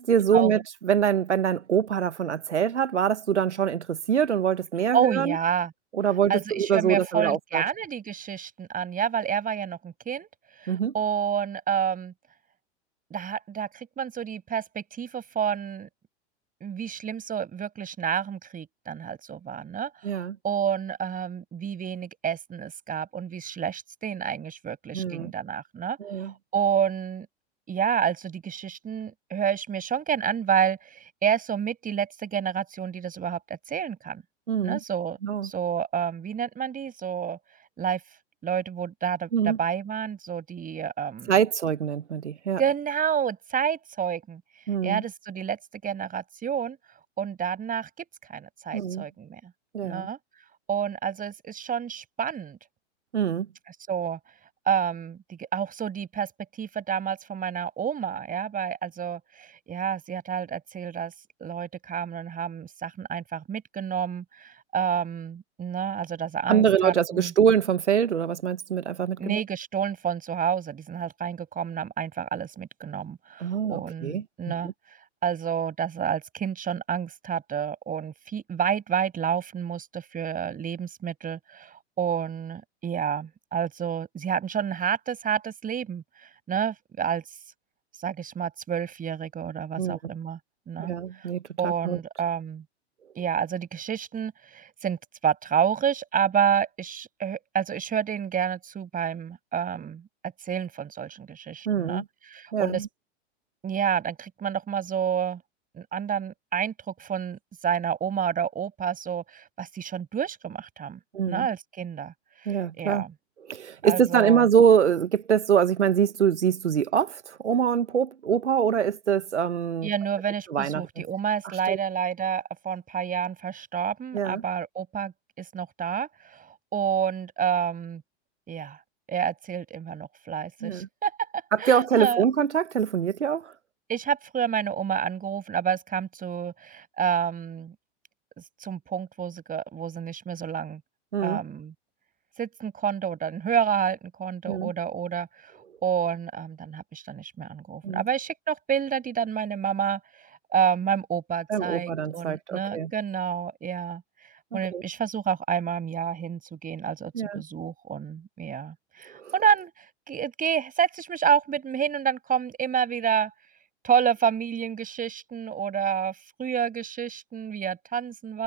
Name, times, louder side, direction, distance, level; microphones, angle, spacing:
voice 1, 0.0-5.4 5.9-7.6 10.7-10.9 20.0-20.4 24.9-25.3 26.0-26.3 34.5-34.8 35.2-35.5 39.3-39.6 41.3-42.6 44.7-45.0 48.7-49.0 49.7-50.1 53.1-53.5 66.5-69.4 73.4-74.2 74.6-74.7 89.8-90.0 90.8-92.0 101.7-102.0 102.5-102.9 111.1-111.5 112.5-113.0 113.4-119.9 120.5-120.9 121.4-121.8 124.1-124.4 130.6-130.9 131.5-133.5 141.1-141.4 144.5-144.7 147.8-148.0 151.5-152.9 154.5-154.8 157.1-157.4 159.1-159.3, right 8 dB, 90° right, 1.1 m, -24 dB
voice 2, 4.9-5.7 6.3-10.3 10.6-12.1 13.1-15.9 16.6-27.3 27.7-34.2 34.6-35.2 35.4-37.4 37.8-38.0 38.4-41.4 42.6-44.4 44.8-45.6 45.8-46.8 47.2-47.9 48.3-49.5 49.8-50.2 50.7-52.6 53.9-54.2 54.7-56.3 56.6-61.1 61.4-67.3 69.2-74.7 75.2-87.2 88.0-90.4 90.7-91.3 91.6-92.6 93.2-100.1 100.4-102.8 103.6-105.4 105.7-106.7 107.0-111.0 111.3-112.1 112.4-113.1 113.8-114.4 119.8-128.0 128.5-128.8 129.1-132.2 133.9-137.7 138.6-140.8 141.2-141.7 142.4-163.3 163.8-168.4, right 8 dB, 25° right, 6.0 m, -29 dB
hypercardioid pair, 100°, 34 cm